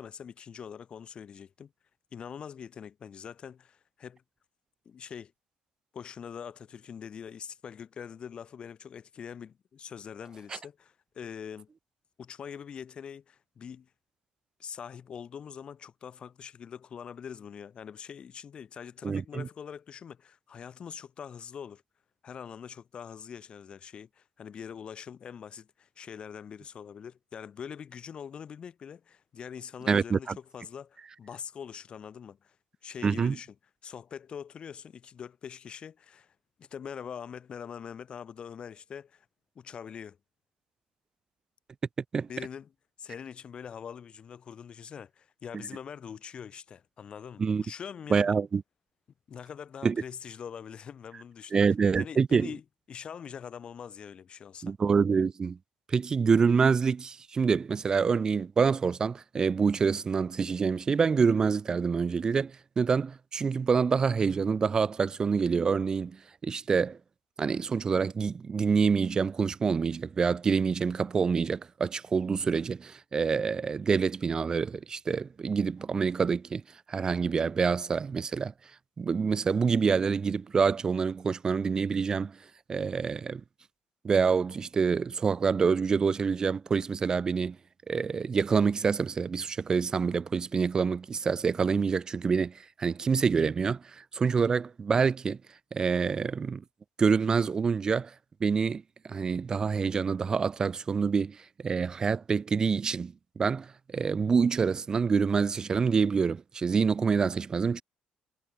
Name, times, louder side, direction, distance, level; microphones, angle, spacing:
voice 1, 0.0-1.7 2.1-4.2 4.9-5.3 5.9-11.7 12.2-13.9 14.6-21.8 22.2-32.6 32.8-33.5 33.8-36.3 36.6-39.3 39.6-40.2 42.3-42.7 43.0-48.3 49.3-51.6 52.0-52.6 52.9-54.7, left 7 dB, 40° left, 5.8 m, -43 dB
voice 2, 19.0-19.5 29.9-30.4 33.0-33.4 42.1-42.3 47.4-47.6 48.1-48.6 49.8-50.0 51.5-52.5 54.6-55.6 55.9-67.0 67.4-76.6 76.9-78.5 79.0-82.4 82.7-83.4 84.0-87.6 87.9-95.4 95.7-96.6 97.0-98.1 98.4-107.8, right 5 dB, 25° right, 0.7 m, -26 dB
cardioid pair, 140°, 3 cm